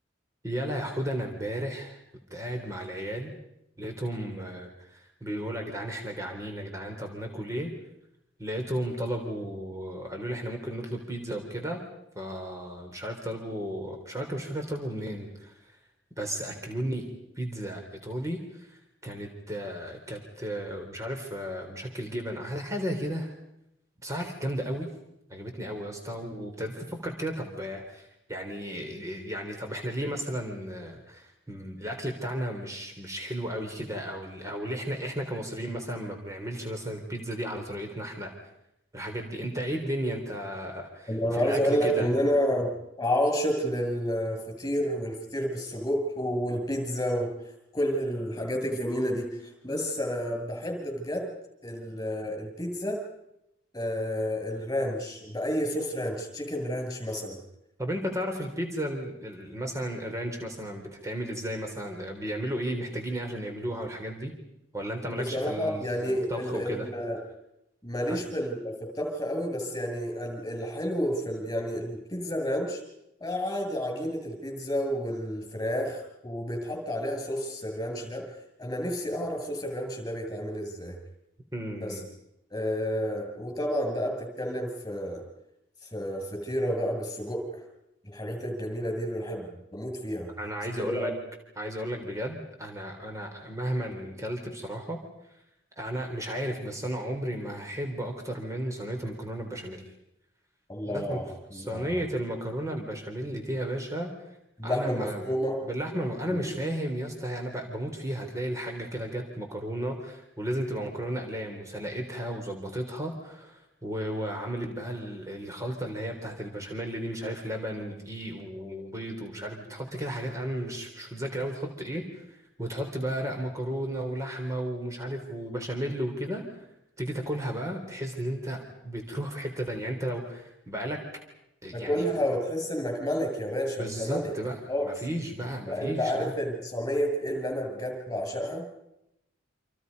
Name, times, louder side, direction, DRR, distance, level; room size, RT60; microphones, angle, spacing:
voice 1, 0.4-2.0 2.3-3.3 3.8-7.7 8.4-11.8 12.2-15.5 16.2-17.0 17.4-23.3 24.0-24.9 25.3-38.3 38.9-42.1 57.8-64.3 64.7-66.9 68.1-68.2 81.5-82.0 90.4-91.1 91.6-95.0 95.8-99.8 100.8-101.2 101.5-104.1 104.6-105.3 105.6-126.6 127.0-131.0 131.6-132.0 133.8-136.3, equal, 15° right, 3 dB, 3.7 m, -34 dB
voice 2, 41.1-42.7 43.0-47.3 47.7-51.3 51.6-53.0 53.7-57.4 65.1-67.2 67.8-72.8 73.2-78.2 78.6-81.0 81.8-82.0 82.5-85.2 85.8-87.6 88.0-90.3 90.7-91.1 100.7-102.0 104.6-105.6 106.3-106.5 131.7-134.3 134.7-134.8 135.7-138.6, equal, 15° left, 3 dB, 7.4 m, -30 dB
29.0 x 27.5 x 5.4 m, 0.83 s
head